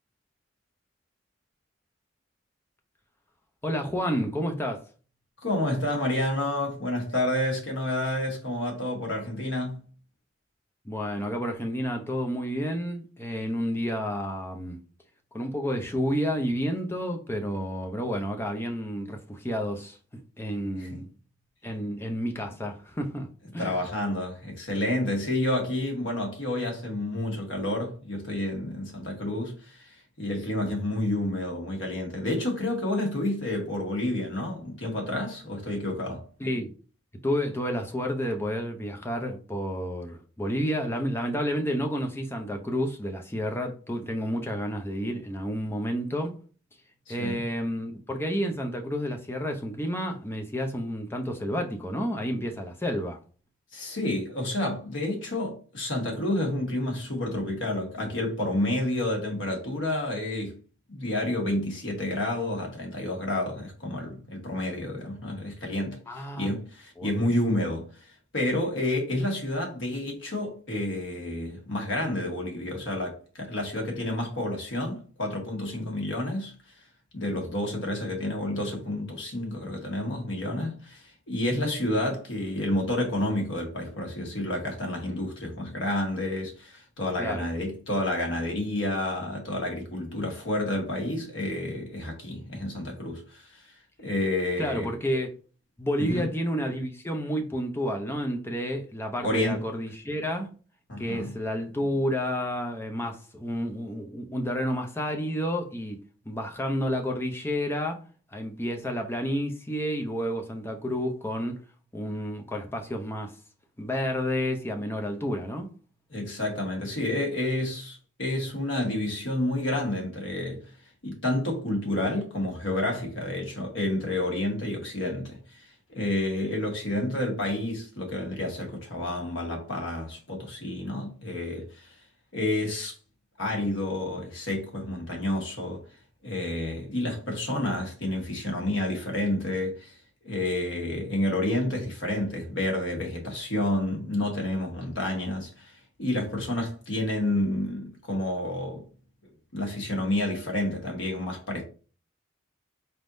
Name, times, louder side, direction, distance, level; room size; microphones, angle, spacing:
voice 1, 3.6-4.8 10.8-14.8 15.3-20.0 20.4-21.1 21.6-23.8 36.4-36.7 37.2-46.4 47.1-53.2 66.1-66.5 67.0-67.1 87.2-87.5 94.6-95.3 95.8-100.5 101.0-108.1 108.3-111.6 111.9-113.3 113.8-115.7, equal, 10° left, 0.6 m, -30 dB
voice 2, 5.4-9.8 20.8-21.0 23.6-36.2 47.1-47.4 53.7-60.5 60.9-67.9 68.3-76.5 77.1-93.7 94.0-94.9 96.0-96.3 99.2-99.7 100.9-101.3 116.1-120.6 121.0-131.9 132.3-132.9 133.4-135.8 136.2-140.0 140.2-145.7 146.0-148.8 149.5-151.6, left 1 dB, 70° left, 1.4 m, -29 dB
4.3 x 3.5 x 2.6 m
head